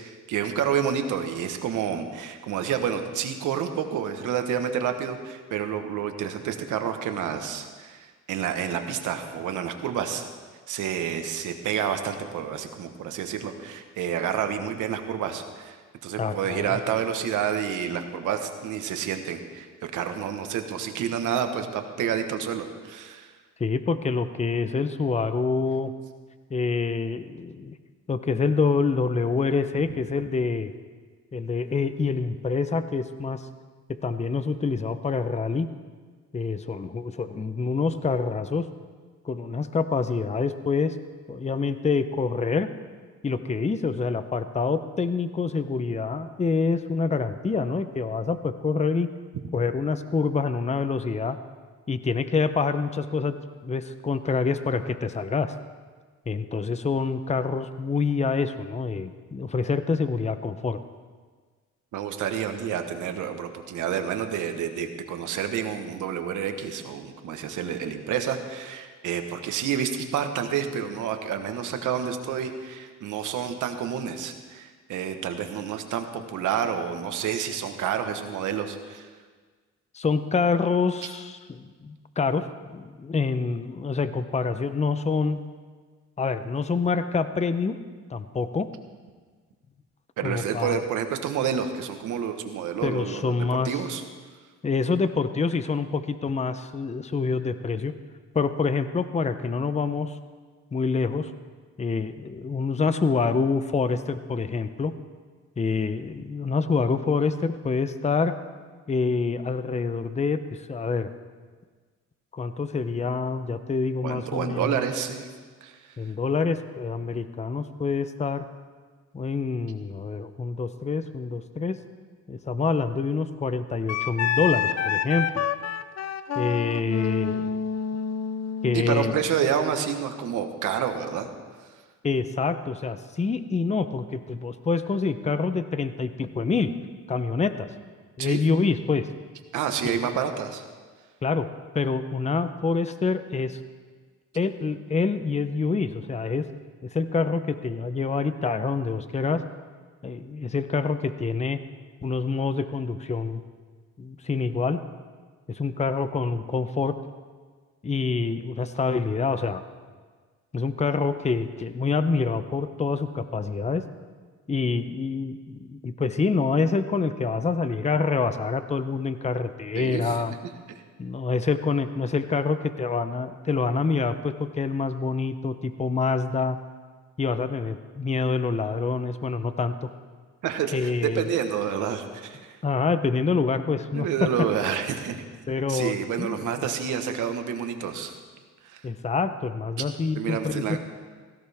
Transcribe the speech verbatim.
que un carro bien bonito y es como, como decía, bueno, sí corre un poco, es relativamente rápido, pero lo, lo interesante de este carro es que en, las, en, la, en la pista, o bueno, en las curvas, se, se pega bastante, por, así como por así decirlo, eh, agarra bien, muy bien las curvas, entonces Ah, puedes ir a alta velocidad y las curvas ni se sienten, el carro no, no, se, no se inclina nada, pues va pegadito al suelo. sí, porque lo que es el Subaru, eh, lo que es el W R C, que es el de, el de eh, y el Impresa, que es más, que también es utilizado para rally, eh, son, son unos carrazos con unas capacidades, pues, obviamente de correr. Y lo que dice, o sea, el apartado técnico seguridad es una garantía, ¿no? De que vas a poder correr y coger unas curvas en una velocidad y tiene que pasar muchas cosas pues, contrarias para que te salgas. Entonces son carros muy a eso, ¿no? De ofrecerte seguridad, confort. Me gustaría un día tener la oportunidad de, al menos de, de- de- de conocer bien un, un W R X o un- como decías, el, el Impresa, eh, porque sí he visto un par tal vez, pero no, ac- al menos acá donde estoy no son tan comunes. Eh, tal vez no, no es tan popular o no sé si son caros esos modelos. Son carros caros, en, o sea, en comparación, no son, a ver, no son marca premium tampoco, Pero como este, por, tal, por ejemplo estos modelos, que son como los modelos pero los, los- los son más, deportivos. esos deportivos sí son un poquito más eh, subidos de precio, pero por ejemplo, para que no nos vamos muy lejos, eh, una Subaru Forester, por ejemplo, eh, una Subaru Forester puede estar eh, alrededor de, pues, a ver, ¿cuánto sería? Ya te digo O en, más o o en menos. dólares. En dólares eh, americanos puede estar en, a ver, un, dos, tres, un, dos, tres. Estamos hablando de unos cuarenta y ocho mil dólares, por ejemplo. Eh, Y para un precio que, de aún así no es como caro, ¿verdad? exacto, o sea, sí y no, porque pues, vos puedes conseguir carros de treinta y pico de mil, camionetas, S U Vs, Sí. pues. Ah, sí, hay más baratas. Claro, pero una Forester es el, el y S U Vs, o sea, es, es el carro que te va a llevar y te haga donde vos quieras. eh, es el carro que tiene unos modos de conducción sin igual. Es un carro con un confort y una estabilidad, o sea, es un carro que, que es muy admirado por todas sus capacidades y, y, y pues sí, no es el con el que vas a salir a rebasar a todo el mundo en carretera, Sí. no es el, con el- no es el carro que te van a, te lo van a mirar pues porque es el más bonito, tipo Mazda, y vas a tener miedo de los ladrones, bueno, no tanto. Eh, Dependiendo, ¿verdad? ah, dependiendo del lugar, pues no. Dependiendo del lugar. Sí, Pero bueno, los sí, Mazda sí han sacado unos bien bonitos. exacto, el Mazda sí, Mira, pues, en la, siempre.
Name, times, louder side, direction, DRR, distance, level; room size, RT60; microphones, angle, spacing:
voice 1, 0.0-10.3 10.7-15.8 16.0-23.3 61.9-79.1 90.2-93.3 93.6-94.0 114.0-115.3 115.6-115.8 128.7-131.3 138.2-138.4 139.5-140.6 169.7-170.2 180.4-182.6 183.9-185.2 185.7-188.2 188.6-188.8 189.8-189.9 190.1-190.8, right 8 dB, 80° right, 7 dB, 1.3 m, -29 dB
voice 2, 16.2-16.8 23.6-25.9 26.5-27.7 28.1-30.7 31.3-33.4 33.9-35.7 36.3-38.7 39.2-41.0 41.3-42.7 43.2-49.1 49.5-51.4 51.9-53.4 53.6-55.6 56.3-60.8 79.9-85.4 86.2-87.8 88.1-88.7 90.2-90.8 92.8-93.8 94.6-97.9 98.3-100.1 100.7-101.3 101.8-104.9 105.6-108.3 108.9-110.4 110.7-111.1 112.3-114.8 116.0-118.4 119.1-121.8 122.3-125.5 126.4-127.5 128.6-129.1 132.0-136.7 137.1-137.7 138.2-139.1 141.2-141.5 141.7-143.6 144.3-146.5 146.9-149.4 150.0-151.6 152.0-153.4 154.0-154.8 155.5-156.9 157.8-159.6 160.5-163.8 164.5-170.3 171.0-176.6 177.2-179.9 180.7-181.3 182.6-184.1 185.5-186.7 188.8-190.8, left 4 dB, 20° left, 11 dB, 0.7 m, -26 dB
Wind instrument woodwind instrument, 123.9-129.3, left 8 dB, 60° left, 0.6 m, -28 dB
17.0 x 15.5 x 3.5 m, 1.5 s
cardioid pair, 90°, 30 cm